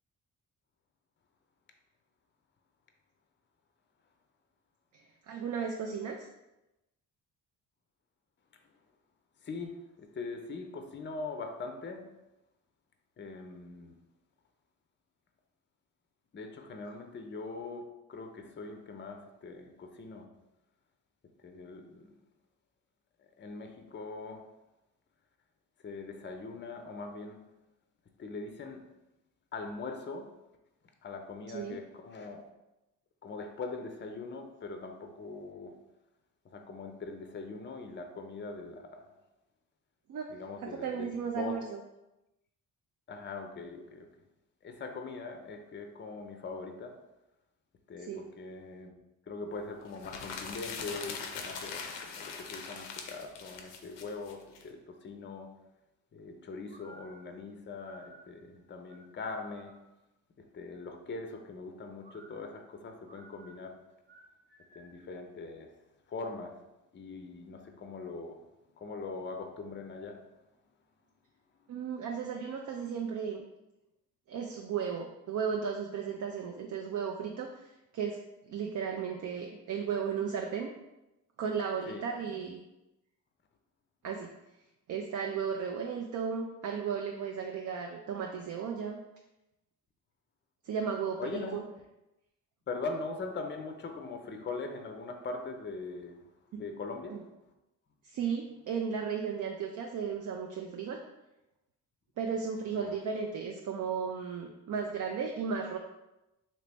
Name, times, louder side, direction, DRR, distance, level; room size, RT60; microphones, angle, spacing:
voice 1, 5.3-6.3 31.5-31.8 40.1-40.3 40.7-41.8 48.0-48.2 71.7-73.4 74.3-78.2 78.5-80.7 81.4-82.6 84.0-84.3 84.9-89.0 90.6-91.6 97.1-97.2 98.0-101.0 102.2-105.8, right 6 dB, 45° right, 1 dB, 0.5 m, -35 dB
voice 2, 9.4-12.0 13.2-13.9 16.3-20.2 21.4-22.1 23.4-24.4 25.8-27.4 28.2-28.8 29.5-30.3 31.0-32.4 33.2-35.7 36.5-39.0 40.3-41.1 41.3-41.6 43.1-44.1 44.6-46.9 47.9-48.9 49.3-51.8 52.1-55.5 56.1-59.7 60.4-63.7 64.8-65.7 66.1-66.5 66.9-68.4 68.8-70.2 81.9-82.0 91.2-91.6 92.7-96.2 96.6-97.2 102.7-103.0, left 3 dB, 25° left, 5 dB, 0.5 m, -41 dB
sound 1, 49.9-54.6, left 5 dB, 80° left, 0.6 m, -41 dB
sound 2, 56.7-60.0 62.0-65.1, right 2 dB, 20° right, 0.9 m, -57 dB
2.9 x 2.9 x 3.3 m, 0.95 s
supercardioid pair, 55°, 42 cm